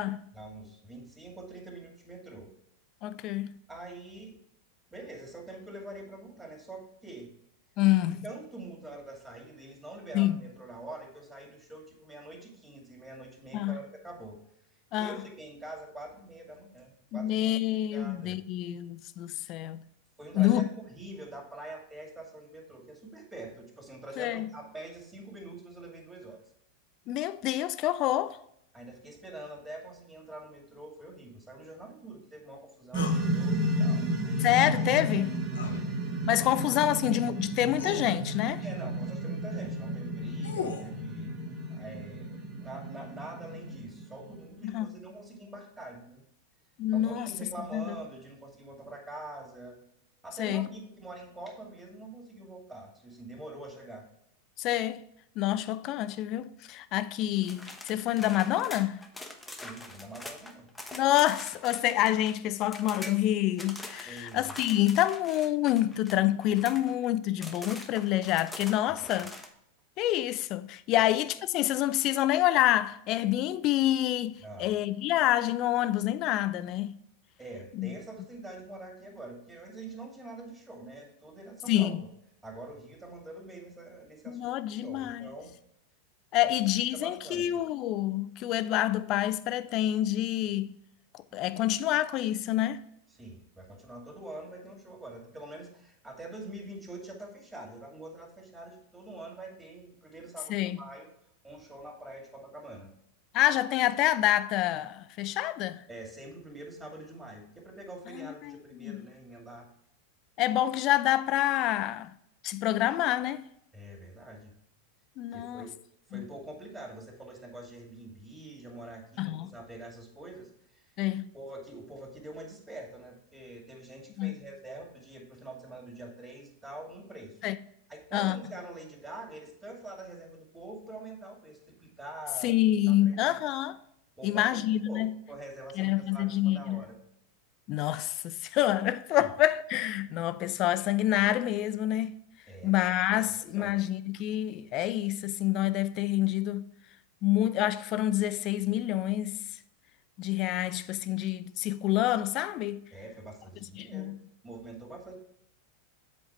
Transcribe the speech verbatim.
Dá uns vinte e cinco ou trinta minutos de metrô. Ok. Aí, beleza, esse é o tempo que eu levaria para voltar, né? Só que, de Hum, tanto tumulto na hora da saída, eles não liberavam o sim. metrô na hora, que eu saí do show tipo meia-noite e quinze, meia-noite e meia foi a hora Ah, que acabou. Eu ah, cheguei em casa quatro e meia da manhã, quatro e meia da meu madrugada. Deus do céu. Foi um Du, trajeto horrível da praia até a estação de metrô, que é super perto. Tipo assim, um trajeto sei. a pé de cinco minutos, mas eu levei duas horas. Meu Deus, que horror. Ainda fiquei esperando até conseguir entrar no metrô, foi horrível. Saiu no jornal e tudo, que teve uma confusão no metrô e tal. Sério, teve? Mas confusão assim de, mu- de ter muita gente, É, né? não, com certeza tem muita gente. Não teve briga, não teve é, na- na- nada além disso. Só o tumulto de você Ah, não conseguir embarcar, entendeu? Então todo mundo Nossa, isso é verdade. reclamando de não conseguir voltar para casa. Até meu Sei, amigo que mora em Copa mesmo não conseguiu voltar. Tipo assim, demorou a chegar. sei. Nossa, chocante, viu? Aqui, você foi no da Madonna? Fui, fui da Madonna também. Nossa, você, a gente, pessoal que mora no Rio, Sei. assim, tá muito tranquilo, tá muito de boa, muito privilegiado, porque, nossa, que isso. E aí, tipo assim, vocês não precisam nem olhar Airbnb, é, Não. viagem, ônibus, nem nada, né? É, tem essa facilidade de morar aqui agora, porque antes a gente não tinha nada de show, né? Tudo era São Paulo. Sim, Agora o Rio tá mandando bem nessa, nesse assunto nó de show, então demais. É, e facilita dizem que bastante. o, que o Eduardo Paes pretende é, continuar com isso, né? Sim, vai continuar todo ano, vai ter um show agora. Pelo menos até dois mil e vinte e oito já tá fechado. Já tá com o contrato fechado de que todo ano vai ter, no primeiro sábado de Sei. maio, um show na praia de Copacabana. Ah, já tem até a data fechada? É sempre o primeiro sábado de maio, que é para pegar o feriado do dia primeiro, né? Emendar. É bom que já dá para se programar, né? É verdade. Porque foi, Nossa. foi um pouco complicado. Você falou esse negócio de Airbnb, já morar aqui, já começar a Aham. pegar essas coisas. O É. povo aqui, o povo aqui deu uma desperta, né? Porque teve gente que fez Hum, reserva pro dia, pro final de semana do dia três e tal, num preço. é. Aí quando Ah, anunciaram Lady Gaga, eles cancelaram a reserva do povo para aumentar o preço, triplicar, duplicar o sim. preço. Aham. O povo gosta muito Imagino, pouco, né? com a reserva sendo Querendo fazer cancelada em cima da dinheiro. hora. Nossa Senhora. Não, o pessoal é sanguinário mesmo, né? É, não tem Mas condição. imagino que é isso, assim, nós deve ter rendido muito, eu acho que foram dezesseis milhões de reais, tipo assim, de circulando, sabe? É, foi bastante Esse dinheiro. show. Movimentou bastante.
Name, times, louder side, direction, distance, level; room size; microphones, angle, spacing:
voice 1, 0.3-2.5 3.7-4.4 4.9-7.3 8.0-14.4 15.0-17.5 17.9-18.4 20.2-26.4 28.7-34.1 35.6-36.0 36.4-36.5 36.9-37.2 38.6-41.4 41.7-46.2 46.9-49.8 50.2-54.1 59.6-60.7 64.0-64.5 69.1-69.2 71.0-71.1 74.4-74.8 77.4-82.0 82.4-84.5 84.8-85.5 86.4-86.5 86.9-87.6 93.2-101.1 101.4-102.9 105.9-109.7 113.7-114.5 115.3-115.7 116.1-120.9 121.3-127.4 127.9-132.6 132.9-133.4 134.2-137.0 139.2-139.3 142.5-142.7 143.2-143.8 152.9-155.2, right 2 dB, 15° right, 2.4 m, -45 dB
voice 2, 3.0-3.5 7.8-8.2 10.1-10.4 13.5-13.8 14.9-15.2 17.1-19.8 20.3-20.7 24.2-24.5 27.1-28.4 34.4-35.4 36.3-38.6 44.6-45.0 46.8-47.3 47.7-48.0 50.4-50.7 54.6-55.0 55.4-59.0 60.9-69.3 70.0-76.9 77.7-77.9 81.7-82.0 84.3-85.3 86.3-90.7 91.1-92.8 100.5-100.8 103.3-105.8 108.2-109.0 110.4-112.1 112.4-113.5 115.2-115.7 116.1-116.2 119.2-119.5 121.0-121.3 124.2-124.4 127.4-127.6 128.1-128.4 132.4-133.8 134.2-135.2 135.8-136.9 137.7-142.1 142.6-146.7 147.2-149.4 150.2-152.8 153.8-154.2, left 14 dB, 45° left, 0.4 m, -27 dB
sound 1, 32.9-33.2 35.5-35.8 37.1-37.2 37.8-38.1 40.0-40.9, left 6 dB, 75° left, 0.7 m, -36 dB
sound 2, 32.9-44.4, equal, 35° right, 1.8 m, -32 dB
sound 3, 57.4-62.3 62.7-63.2 63.6-67.1 67.4-69.5, left 2 dB, 5° left, 1.0 m, -44 dB
7.9 x 4.5 x 4.4 m
hypercardioid pair, 95°, 0 cm